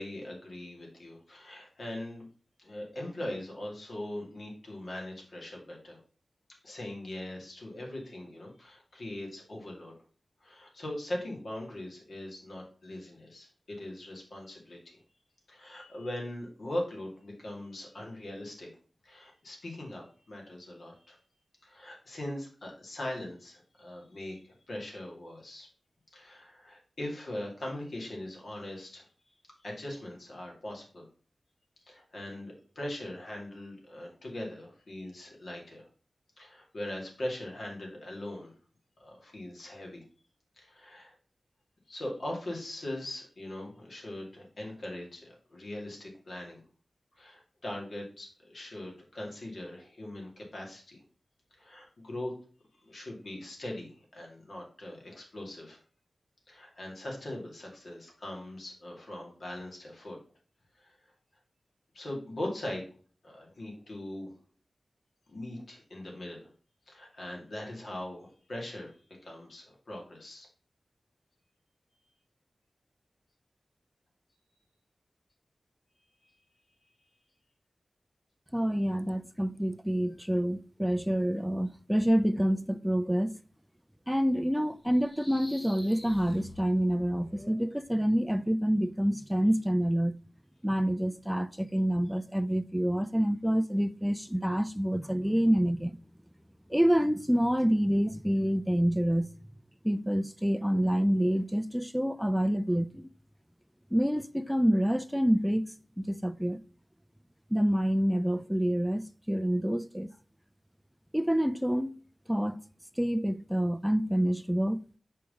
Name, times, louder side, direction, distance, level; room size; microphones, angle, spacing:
voice 1, 0.0-2.2 2.6-6.0 6.6-9.9 10.4-15.0 15.5-18.7 19.0-21.2 21.6-25.7 26.1-29.1 29.6-31.1 31.8-35.9 36.4-38.5 39.0-40.0 40.6-41.2 41.9-46.6 47.2-51.0 51.5-52.3 52.8-55.8 56.5-60.2 60.8-61.0 61.9-62.8 63.2-64.3 65.3-66.5 66.9-70.5, left 1 dB, 75° left, 2.2 m, -41 dB
voice 2, 78.5-83.3 84.1-90.1 90.6-96.0 96.7-99.3 99.8-103.1 103.9-106.6 107.5-110.1 111.1-112.0 112.3-112.6 113.0-114.8, equal, 5° right, 0.3 m, -27 dB
sound 1, 84.9-87.7, left 1 dB, 25° left, 0.8 m, -49 dB
5.7 x 3.7 x 5.1 m
cardioid pair, 55°, 0 cm